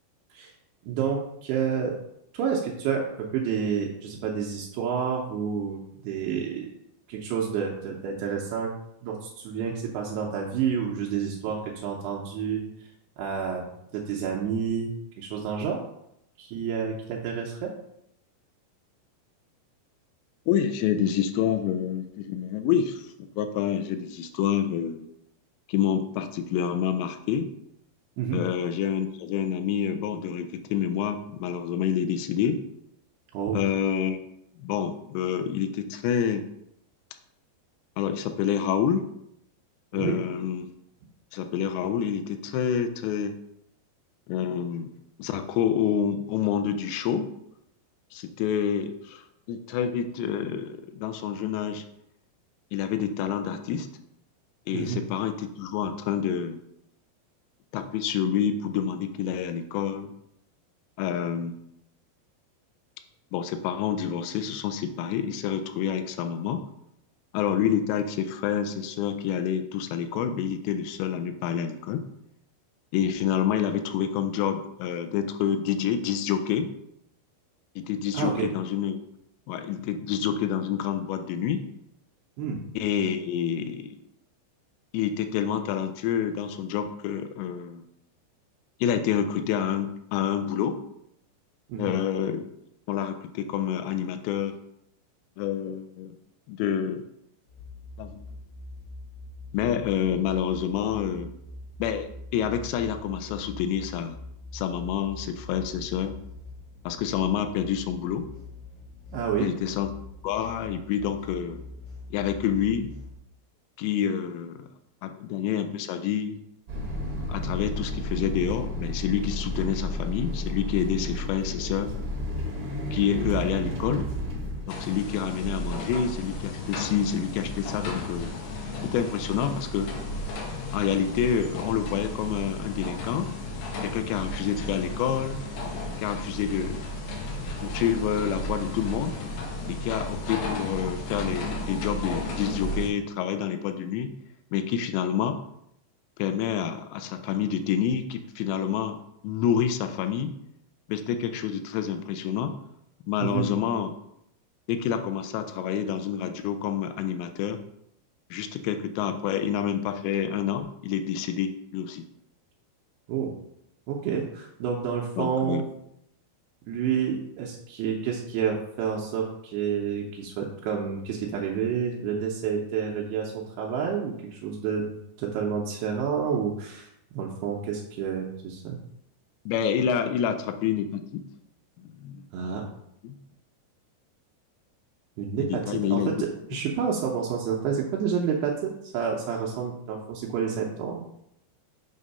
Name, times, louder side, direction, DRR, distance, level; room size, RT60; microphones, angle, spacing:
voice 1, 0.8-2.0 2.3-6.7 7.1-8.7 9.0-12.6 13.2-14.9 15.2-15.8 16.4-17.7 28.2-28.4 33.3-33.6 39.9-40.2 54.7-55.0 78.1-78.5 82.4-82.6 91.7-91.9 109.1-109.5 153.2-153.5 163.1-163.3 163.9-165.6 166.7-178.8 182.3-182.7 185.2-185.6 185.9-191.1, right 7 dB, 75° right, -1 dB, 2.6 m, -29 dB
voice 2, 20.5-25.1 25.7-27.5 28.3-32.6 33.5-34.2 34.6-36.4 38.0-39.1 39.9-40.7 41.3-43.4 44.3-44.9 45.2-47.3 48.1-51.8 52.7-53.9 54.7-56.6 57.7-60.1 61.0-61.5 63.3-66.6 67.3-72.0 72.9-76.7 77.8-79.0 79.5-81.6 82.8-84.0 84.9-87.9 88.8-90.8 91.8-92.5 92.9-94.6 95.4-96.1 96.5-97.1 98.0-98.3 99.5-101.3 101.8-104.2 104.5-106.2 106.9-108.3 109.4-109.9 110.2-111.6 112.1-112.9 113.8-114.7 115.0-116.4 117.3-121.9 122.9-124.1 124.7-128.3 128.8-129.9 130.7-133.3 133.8-135.4 136.0-136.8 137.6-139.2 139.7-144.1 144.5-145.4 146.2-149.0 149.2-150.3 150.9-152.5 153.1-153.9 154.7-157.6 158.3-162.1 165.2-165.6 179.5-181.2 181.8-182.2 183.0-183.2 185.4-186.1, left 8 dB, 85° left, 7 dB, 2.9 m, -28 dB
sound 1, 97.5-113.2, left 2 dB, 50° left, 3.3 m, -43 dB
sound 2, 116.7-124.7, left 1 dB, 45° right, 1.3 m, -32 dB
sound 3, 124.7-142.9, left 2 dB, 70° left, 2.7 m, -34 dB
7.7 x 3.6 x 5.3 m, 0.77 s
omnidirectional pair, 5.0 m